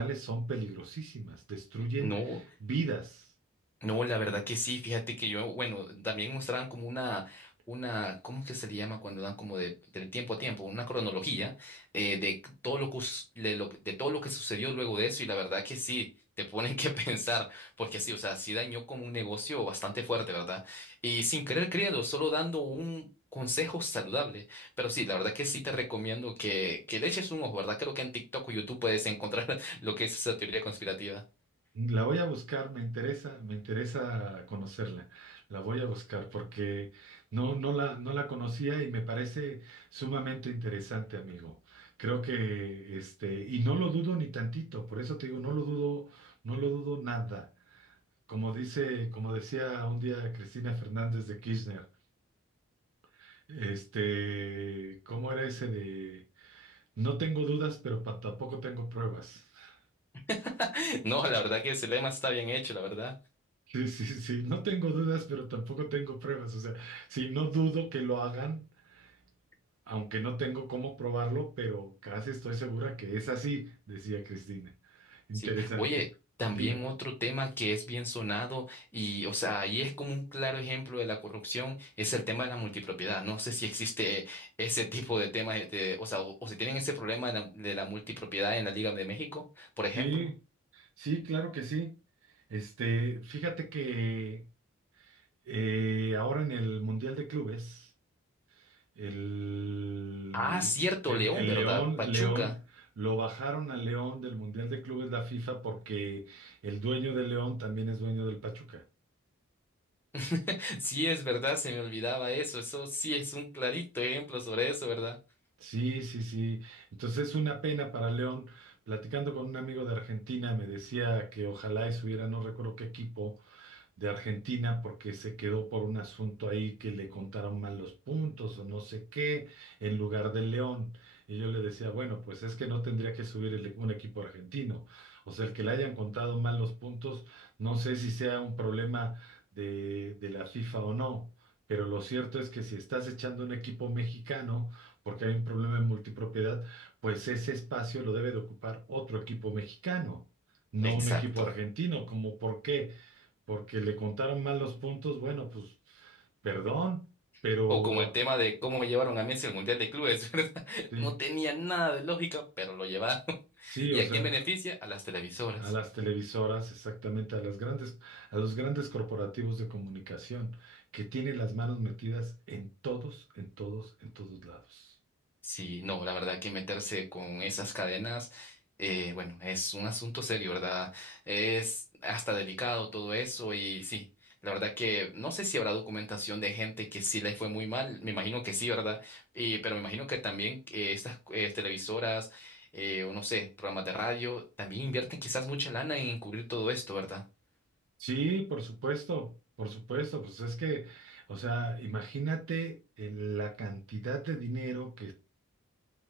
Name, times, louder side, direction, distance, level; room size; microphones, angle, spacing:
voice 1, 0.0-3.3 31.7-48.0 48.3-51.8 53.2-59.8 63.7-69.2 69.9-76.0 76.5-76.8 89.9-90.3 90.7-91.9 92.5-94.4 95.0-95.2 95.5-97.9 98.5-100.7 101.1-102.5 103.0-108.8 115.6-141.3 141.7-150.2 150.7-157.1 157.4-158.1 160.9-161.1 163.7-164.3 165.6-175.0 198.0-199.3 199.6-205.1, right 3 dB, 65° right, 0.4 m, -34 dB
voice 2, 2.0-2.4 3.8-16.1 16.4-23.1 23.3-31.2 60.3-63.1 75.3-76.1 76.4-90.3 100.3-101.8 102.1-102.5 110.1-115.2 150.8-151.5 157.7-163.2 163.6-165.7 175.4-184.0 184.4-197.2, left 1 dB, 10° left, 0.6 m, -34 dB
3.0 x 2.3 x 3.1 m
head